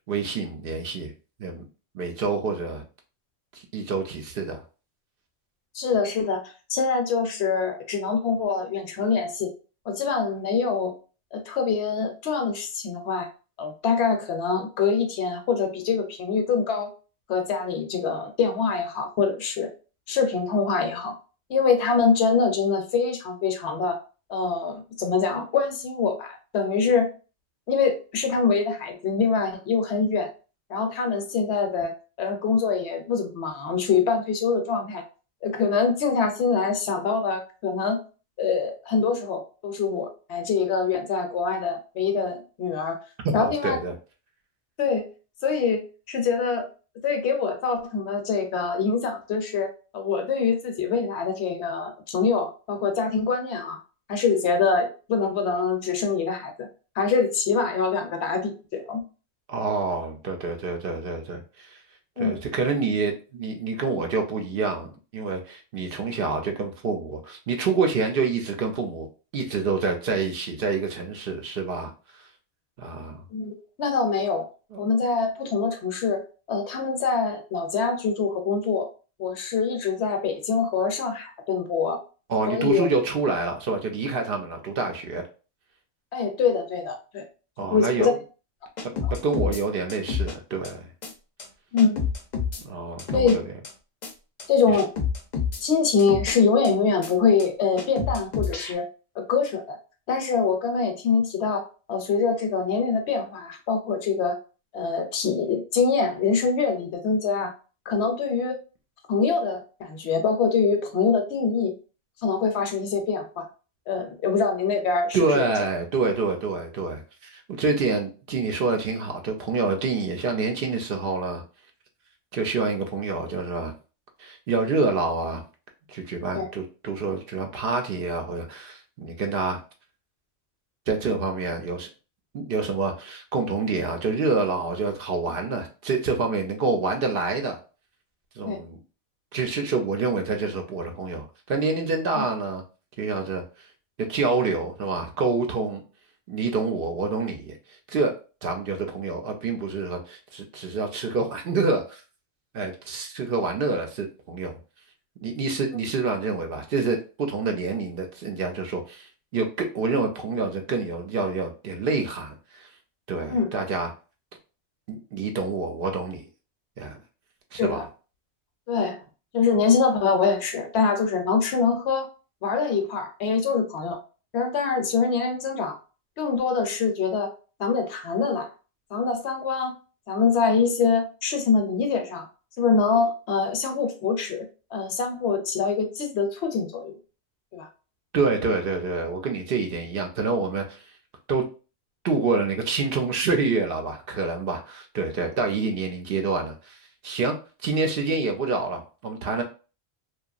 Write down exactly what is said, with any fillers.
微信联系，每周或者一周几次的？是的，是的，现在就是只能通过远程联系。我基本没有呃特别重要的事情的话，呃，大概可能隔一天或者比这个频率更高，和家里这个电话也好，或者是视频通话也好，因为他们真的真的非常非常的呃，怎么讲，关心我吧，等于是因为是他们唯一的孩子，另外又很远，然后他们现在的呃工作也不怎么忙，处于半退休的状态。呃，可能静下心来想到的，可能呃很多时候都是我，哎，这一个远在国外的唯一的女儿。然后另外对的。对，所以是觉得，所以给我造成的这个影响，就是呃我对于自己未来的这个朋友，包括家庭观念啊，还是觉得不能不能只生一个孩子，还是起码要两个打底这种。哦，对对对对对对对，嗯这可能你你你跟我就不一样，因为你从小就跟父母，你出国前就一直跟父母一直都在在一起，在一个城市，是吧？啊，嗯，那倒没有，我们在不同的城市，呃，他们在老家居住和工作，我是一直在北京和上海奔波，哦，你所以读书就出来了，是吧？就离开他们了，读大学。哎，对的，对的，对，哦，那有，目前在，那那跟我有点类似，对，嗯，哦，跟我有所以点，这你说，种亲情是永远永远不会呃变淡或者是呃割舍的。但是我刚刚也听您提到，呃，随着这个年龄的变化，包括这个呃体经验、人生阅历的增加，可能对于朋友的感觉，包括对于朋友的定义，可能会发生一些变化。呃，也不知道您那边儿是不是也这样？对对对对对，这点经你说的挺好。这朋友的定义，像年轻的时候呢，就希望一个朋友就是说要热闹啊，去举办对，都都说举办 party 啊，或者你跟他在这方面有什有什么共同点啊，就热闹就好玩的，这这方面能够玩得来的这对，种，这是是我认为他就是我的朋友。但年龄增大呢，就要是要交流是吧？沟通，你懂我，我懂你，这咱们就是朋友，而并不是说只只是要吃喝玩乐，哎，吃喝玩乐的是朋友。你你是你是这样认为吧？这是不同的年龄的人家就说有更，我认为朋友是更有要要点内涵，对，嗯，大家你你懂我，我懂你，哎，是是的。吧？对，就是年轻的朋友，我也是，大家就是能吃能喝，玩儿在一块儿，哎，就是朋友。然后，但是随着年龄增长，更多的是觉得咱们得谈得来，咱们的三观，咱们在一些事情的理解上，是不是能呃相互扶持，呃相互起到一个积极的促进作用，对吧？对对对对，我跟你这一点一样，可能我们都度过了那个青葱岁月了吧？可能吧？对对，到一定年龄阶段了。行，今天时间也不早了，我们谈了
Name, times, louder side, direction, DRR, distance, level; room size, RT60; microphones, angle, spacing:
voice 1, 0.1-1.1 1.4-1.7 1.9-2.8 3.5-4.6 43.2-44.0 59.5-61.8 62.2-69.1 69.3-71.9 72.2-72.3 72.8-73.2 74.7-74.8 82.3-85.2 87.6-88.1 89.1-90.9 92.6-93.4 94.7-94.8 115.1-121.4 122.3-123.7 124.2-125.4 125.9-129.6 130.9-131.9 132.3-137.6 138.4-138.8 139.3-142.6 143.0-143.4 144.1-145.8 146.3-152.0 152.5-154.6 155.2-162.7 163.1-163.9 164.9-166.2 166.8-167.0 167.5-167.9 188.1-190.9 191.3-191.5 192.0-196.8 197.0-197.4 197.6-199.4, right 4 dB, 65° right, 4 dB, 0.7 m, -27 dB
voice 2, 5.7-6.4 6.7-9.5 9.9-10.9 11.3-13.3 13.6-16.9 17.3-19.7 20.1-21.1 21.5-24.0 24.3-27.1 27.7-30.3 30.7-35.0 35.4-38.0 38.4-43.0 43.3-43.8 44.8-45.1 45.4-46.7 47.0-49.7 49.9-53.8 54.1-56.7 57.0-59.0 62.2-62.4 73.3-74.5 74.8-76.2 76.5-78.9 79.2-82.0 82.5-82.9 86.1-87.2 87.7-88.1 89.0-89.1 91.7-92.0 93.1-93.4 94.5-94.9 95.6-98.9 99.2-99.8 100.1-104.4 104.7-107.5 107.9-108.6 109.1-111.7 112.2-113.5 113.9-115.5 126.3-126.5 138.4-138.6 142.1-142.2 163.3-163.5 167.6-167.8 168.7-169.0 169.3-172.1 172.4-174.0 174.3-175.8 176.2-177.3 177.6-178.5 178.9-179.7 180.1-182.3 182.6-184.5 184.7-186.9 187.5-187.7, left 5 dB, 75° left, 5 dB, 0.9 m, -24 dB
sound 1, 88.8-89.6 89.9-90.3 90.6-90.7 91.0-91.1 91.4-91.5 91.8-92.6 93.0-93.3 93.6-93.7 94.0-94.1 94.4-94.5 94.8-95.6 96.0-96.4 96.6-96.7 97.0-97.1 97.4-97.5 97.8-98.7, left 6 dB, 50° left, 0.6 m, -29 dB
2.8 x 2.3 x 2.4 m, 0.34 s
omnidirectional pair, 1.1 m